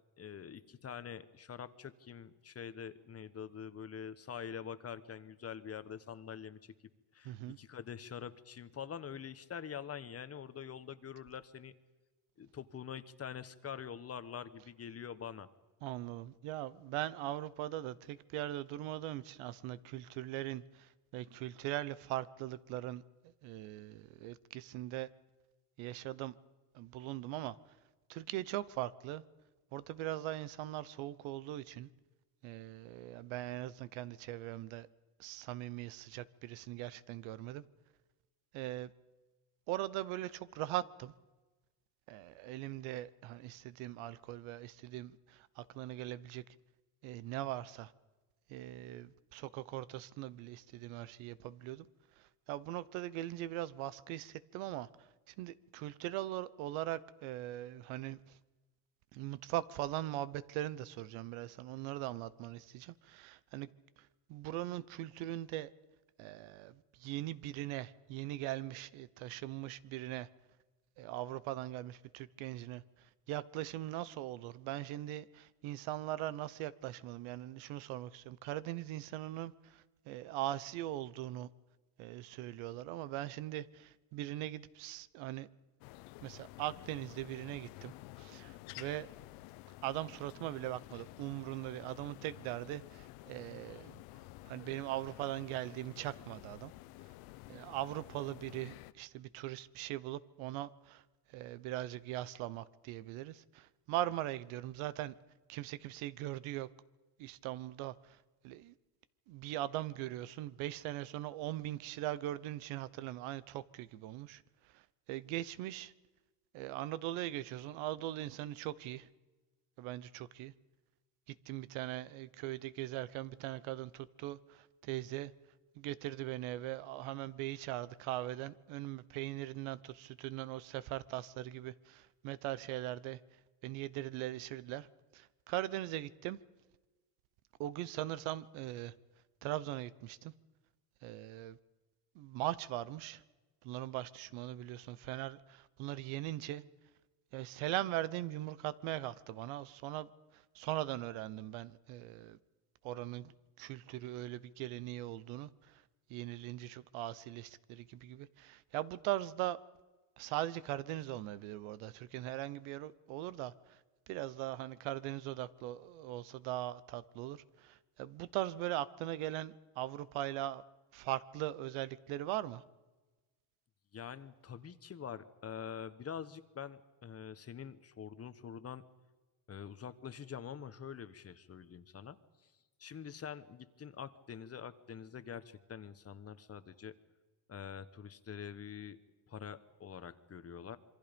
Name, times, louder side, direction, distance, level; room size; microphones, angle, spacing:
voice 1, 0.2-6.7 7.1-11.7 12.4-15.5 173.9-178.8 179.5-182.2 182.8-186.9 187.5-189.0 189.3-190.8, left 8 dB, 30° left, 1.2 m, -45 dB
voice 2, 7.2-7.6 15.8-23.0 23.4-25.1 25.8-26.3 26.7-27.6 28.1-29.2 29.7-31.9 32.4-34.9 35.2-37.6 38.5-38.9 39.7-41.1 42.1-46.4 47.0-47.9 48.5-51.9 52.2-58.4 59.1-63.7 64.0-65.7 66.2-70.3 71.0-81.5 82.0-85.5 86.2-87.9 88.2-89.1 89.8-94.0 94.4-96.7 97.5-101.0 101.3-105.1 105.5-106.7 107.2-108.2 108.4-108.7 109.3-114.4 114.7-114.8 115.1-115.9 116.5-119.1 119.8-120.5 121.3-125.3 125.7-133.2 133.6-134.9 135.1-136.4 137.6-138.9 139.4-140.3 141.0-141.6 142.1-143.2 143.6-146.6 147.3-152.4 152.8-155.8 156.1-159.6 160.2-163.8 164.1-170.6 170.9-172.6, right 14 dB, 70° right, 1.1 m, -40 dB
sound 1, 85.8-98.9, left 18 dB, 80° left, 1.0 m, -52 dB
27.0 x 24.0 x 5.3 m
cardioid pair, 120°, 49 cm